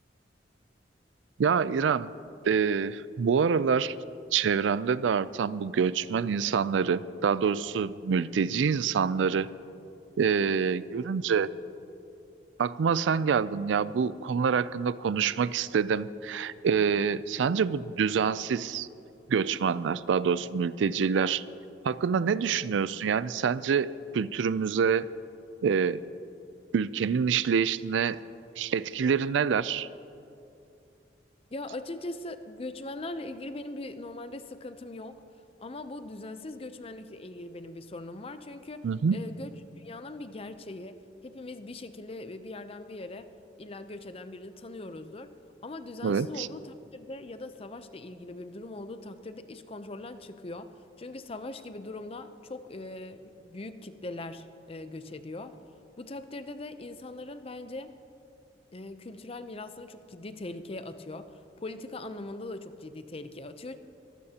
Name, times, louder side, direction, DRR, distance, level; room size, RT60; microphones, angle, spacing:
voice 1, 1.4-2.1 2.4-4.0 4.3-9.5 10.2-11.5 12.6-18.9 19.3-21.4 21.8-25.1 25.6-26.0 26.7-28.2 28.6-29.9 38.8-39.2 46.0-46.5, right 6 dB, 85° right, 17 dB, 0.4 m, -26 dB
voice 2, 31.5-35.2 35.6-39.5 39.8-41.0 41.2-43.3 43.6-45.3 45.6-55.6 56.0-57.9 58.7-61.3 61.6-63.8, left 2 dB, 30° left, 10 dB, 0.6 m, -41 dB
23.0 x 15.5 x 2.9 m, 2.7 s
head